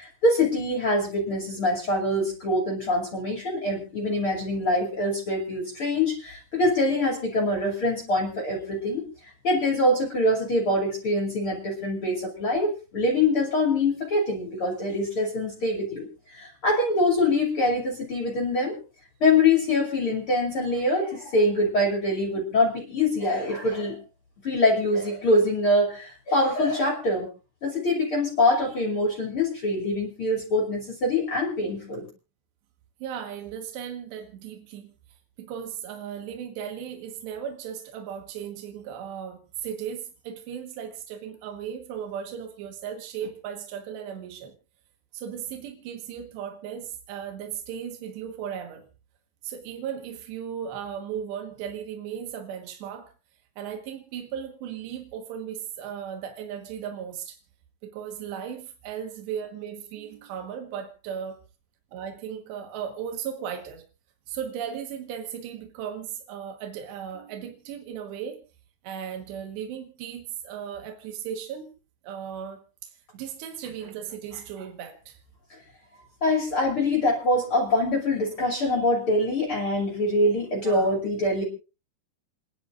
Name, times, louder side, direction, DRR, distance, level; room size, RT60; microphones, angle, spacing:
voice 1, 0.0-18.8 19.2-24.0 24.4-27.3 27.6-32.0 75.5-75.6 76.2-81.4, left 2 dB, 35° left, 0 dB, 3.1 m, -24 dB
voice 2, 33.0-44.6 45.1-48.9 49.4-53.1 53.6-57.4 57.8-61.4 61.9-63.8 64.3-68.4 68.8-71.7 72.0-75.2 80.6-80.9, right 8 dB, 85° right, 4 dB, 3.6 m, -36 dB
29.5 x 11.0 x 2.5 m, 0.32 s
omnidirectional pair, 4.8 m